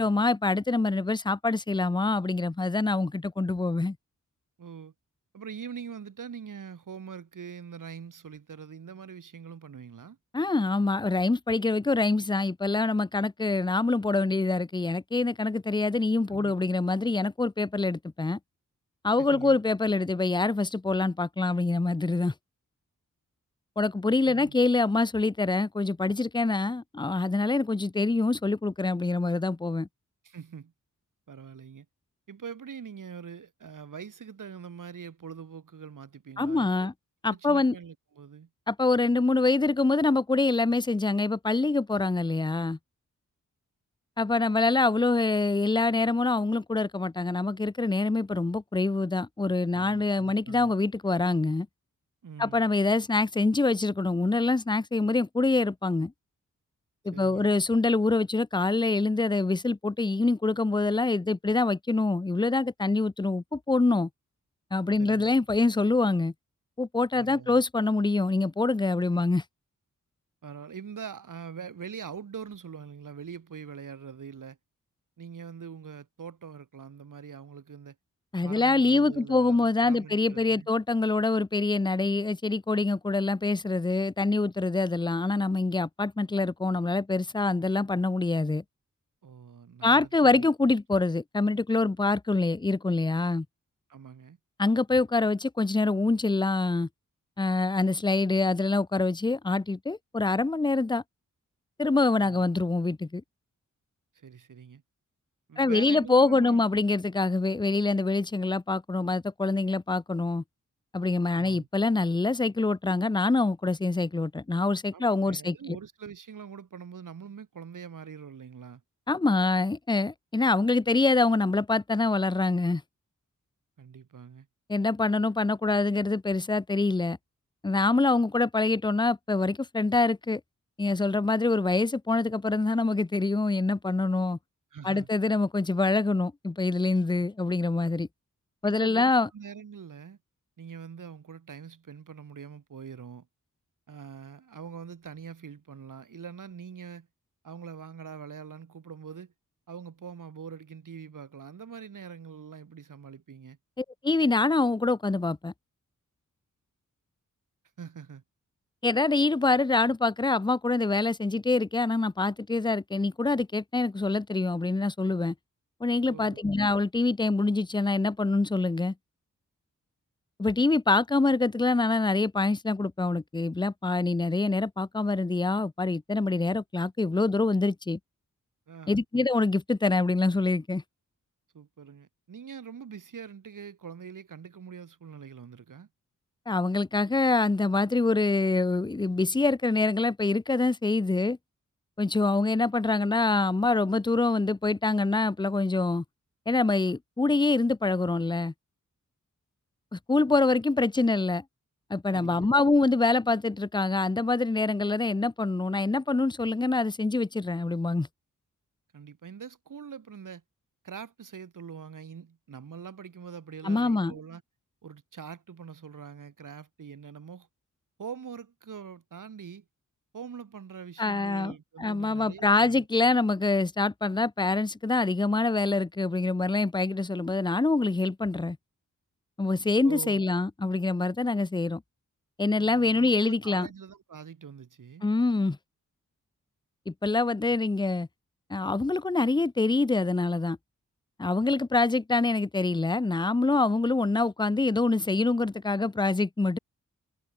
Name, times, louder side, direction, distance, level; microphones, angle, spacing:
voice 1, 0.0-4.0 10.3-18.4 19.0-22.3 23.8-29.9 36.4-36.9 37.2-37.7 38.7-42.8 44.2-51.7 52.4-56.1 57.0-64.1 64.7-66.3 66.8-69.4 78.3-88.6 89.8-93.5 94.6-96.9 97.4-101.0 101.8-103.2 105.6-110.4 110.9-115.6 119.1-122.8 124.7-127.2 127.6-130.4 130.8-134.4 134.8-138.1 138.6-139.3 153.8-155.5 158.8-165.3 165.8-168.9 170.4-178.0 178.9-180.8 186.5-191.4 192.0-196.0 196.5-198.5 199.9-201.4 201.9-208.1 213.6-214.1 221.0-228.6 229.4-231.8 232.4-233.7 235.0-235.6 236.9-238.1 238.5-240.6 241.2-246.6, left 3 dB, 15° left, 0.7 m, -25 dB
voice 2, 4.6-4.9 5.3-10.2 16.3-16.7 19.2-19.6 24.2-24.5 30.2-30.7 31.3-31.9 32.3-36.9 37.3-38.5 49.7-50.7 52.2-52.7 57.1-57.5 65.0-65.3 67.1-67.6 69.1-69.2 70.4-74.6 75.2-78.0 78.4-80.7 89.2-90.5 93.9-94.4 102.2-102.5 104.1-104.8 105.5-106.6 111.4-111.7 114.9-118.8 123.8-124.5 134.2-134.4 134.7-135.1 137.1-137.3 138.6-140.2 140.6-143.3 143.9-147.1 147.4-149.3 149.7-153.6 157.8-158.2 166.1-166.4 178.7-179.0 181.5-185.9 202.1-202.6 208.9-210.4 210.8-214.4 214.8-217.5 218.0-219.6 220.1-222.9 229.8-230.2 232.6-235.1, right 7 dB, 80° right, 4.2 m, -43 dB
wide cardioid pair, 160°, 31 cm